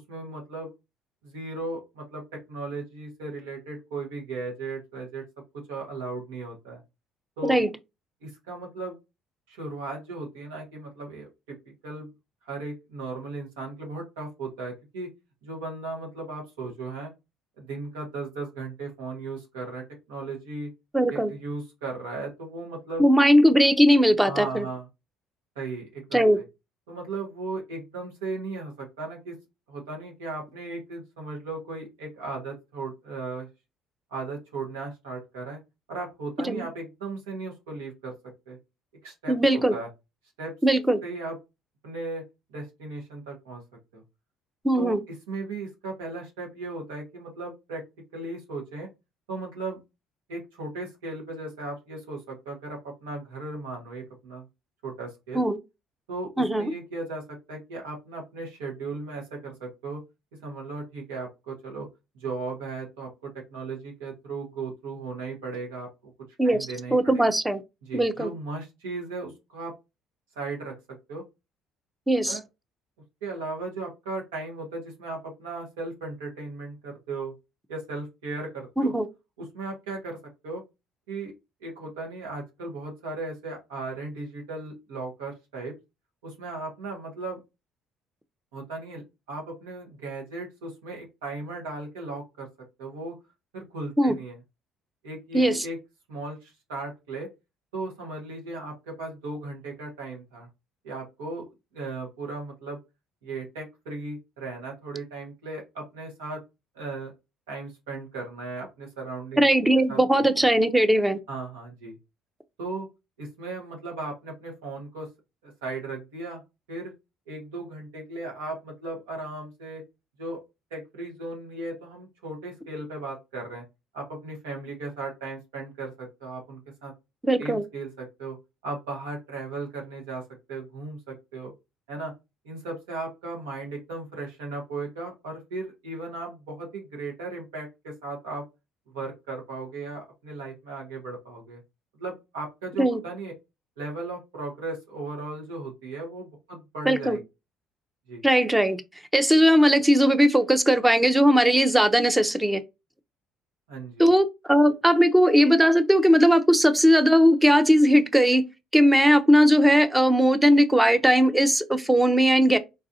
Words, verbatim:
उसमें मतलब ज़ीरो मतलब टेक्नोलॉजी से रिलेटेड कोई भी गैजेट-वैजेट सब कुछ अलाउड नहीं होता है। तो राइट। इसका मतलब शुरुआत जो होती है ना कि मतलब ये टिपिकल हर एक नॉर्मल इंसान के लिए बहुत टफ होता है क्योंकि जो बंदा मतलब आप सोचो हैं, दिन का दस दस घंटे फ़ोन यूज़ कर रहा है, टेक्नोलॉजी ए बिल्कुल। यूज़ कर रहा है, तो वो मतलब वो माइंड को ब्रेक ही नहीं मिल पाता है हाँ, फिर। हाँ। सही, एकदम राइट। सही। तो मतलब वो एकदम से नहीं आ सकता ना कि स होता नहीं है कि आपने एक समझ लो कोई एक आदत छोड़ अ, आदत छोड़ना स्टार्ट करा है, पर आप होता नहीं राइट। आप एकदम से नहीं उसको लीव कर सकते। एक स्टेप्स बिल्कुल, होता है, स्टेप्स बिल्कुल। से ही आप अपने डेस्टिनेशन तक पहुँच सकते हो। हुँ, तो हुँ। इसमें भी इसका पहला स्टेप ये होता है कि मतलब प्रैक्टिकली सोचें, तो मतलब एक छोटे स्केल पे जैसे आप ये सोच सकते हो अगर आप अपना घर मानो एक अपना छोटा स्केल, हुँ। तो हाँ, उसमें हाँ। ये किया जा सकता है कि आप ना अपने शेड्यूल में ऐसा कर सकते हो कि समझ लो ठीक है आपको चलो जॉब है तो आपको टेक्नोलॉजी के थ्रू गो थ्रू होना ही पड़ेगा, आपको कुछ टाइम यस, देना ही वो तो पड़ेगा। मस्ट है। जी, बिल्कुल। जो मस्ट चीज़ है उसको आप साइड रख सकते हो। यस। हाँ, उसके अलावा जो आपका टाइम होता है जिसमें आप अपना सेल्फ एंटरटेनमेंट करते हो या सेल्फ केयर करते हुँ, हो, हुँ। उसमें आप क्या कर सकते हो कि एक होता नहीं आजकल बहुत सारे ऐसे आ रहे हैं डिजिटल लॉकर्स टाइप्स, उसमें आप ना मतलब होता नहीं है, आप अपने गैजेट्स उसमें एक टाइमर डाल के लॉक कर सकते हो, वो फिर खुलते हुँ। नहीं हैं। एक ये यस। एक स्मॉल स्टार्ट ले, तो समझ लीजिए आपके पास दो घंटे का टाइम था कि आपको अ, पूरा मतलब ये टेक फ्री रहना है थोड़े टाइम के लिए, अपने साथ अ, टाइम स्पेंड करना है, अपने सराउंडिंग्स राइट, के ये साथ बहुत अच्छा घूमना है। इनिशिएटिव है। हाँ, हाँ, जी। तो इसमें मतलब आपने अपने फ़ोन को स साइड रख दिया, फिर एक दो घंटे के लिए आप मतलब आराम से जो टेक फ्री ज़ोन ये है तो हम छोटे स्केल पे बात कर रहे हैं। आप अपनी फैमिली के साथ टाइम स्पेंड कर सकते हो, आप उनके साथ गेम्स बिल्कुल। खेल सकते हो, आप बाहर ट्रैवल करने जा सकते हो, घूम सकते हो, है ना? इन सब से आपका माइंड एकदम फ्रेशन अप होएगा और फिर इवन आप बहुत ही ग्रेटर इम्पैक्ट के साथ आप वर्क कर पाओगे या अपने लाइफ़ में आगे बढ़ पाओगे। मतलब आपका जो राइट। होता नहीं है, लेवल ऑफ प्रोग्रेस ओवरऑल जो होती है, वो बहुत बढ़ बिल्कुल। जाएगी। जी। Right, right. इससे जो है हम अलग चीज़ों पे भी फ़ोकस कर पाएँगे जो हमारे लिए ज़्यादा नेसेसरी है। हाँ तो जी। अ, आप मेरे को ये बता सकते हो कि मतलब आपको सबसे ज़्यादा वो क्या चीज़ हिट करी कि मैं अपना जो है अ, मोर देन रिक्वायर्ड टाइम इस फ़ोन में या इन गैजेट्स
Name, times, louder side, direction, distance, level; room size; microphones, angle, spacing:
voice 1, 0.1-0.7 1.2-2.2 2.5-5.2 5.7-6.8 7.4-7.6 8.2-8.9 9.5-11.3 11.8-12.1 12.4-15.1 15.4-17.1 17.6-20.7 21.1-23.0 24.2-24.9 25.5-26.4 26.9-29.3 29.7-33.5 34.1-35.6 35.9-38.1 38.5-38.6 39.0-39.9 40.4-40.5 41.0-41.3 41.8-42.2 42.5-43.6 43.9-44.0 44.7-45.0 45.3-47.8 48.1-48.9 49.3-49.8 50.3-54.4 54.8-55.4 56.1-60.0 60.4-61.9 62.1-63.1 63.5-65.9 66.4-67.2 67.8-69.7 70.4-70.7 71.1-71.2 72.3-72.4 73.2-77.3 77.7-78.9 79.4-80.2 80.4-80.6 81.1-81.3 81.6-85.7 86.2-87.4 88.5-92.5 92.8-93.1 93.5-94.4 95.0-95.8 96.1-97.3 97.7-100.5 100.8-101.5 101.7-102.8 103.2-106.4 106.7-107.1 107.5-109.5 109.9-110.3 111.3-112.0 112.6-112.9 113.2-115.1 115.4-116.4 116.7-116.9 117.3-119.8 120.2-120.4 120.7-123.6 123.9-126.9 127.4-128.4 128.6-130.2 130.5-131.5 131.9-132.1 132.4-138.4 138.9-141.6 142.0-143.3 143.8-147.2 148.1-148.2 153.7-154.1, right 3 dB, 85° right, 1.2 m, -36 dB
voice 2, 20.9-21.3 23.0-24.6 26.1-26.4 36.4-36.7 39.3-39.7 40.6-41.0 44.6-45.0 55.3-55.6 56.4-56.7 66.4-67.6 67.9-68.3 72.1-72.4 78.8-79.1 94.0-94.1 95.3-95.7 109.4-111.2 127.2-127.6 142.8-143.0 146.9-147.2 148.2-148.8 149.1-152.6 154.0-158.4 158.7-162.6, equal, 10° right, 0.6 m, -19 dB
4.0 x 2.5 x 2.7 m
hypercardioid pair, 60°, 0 cm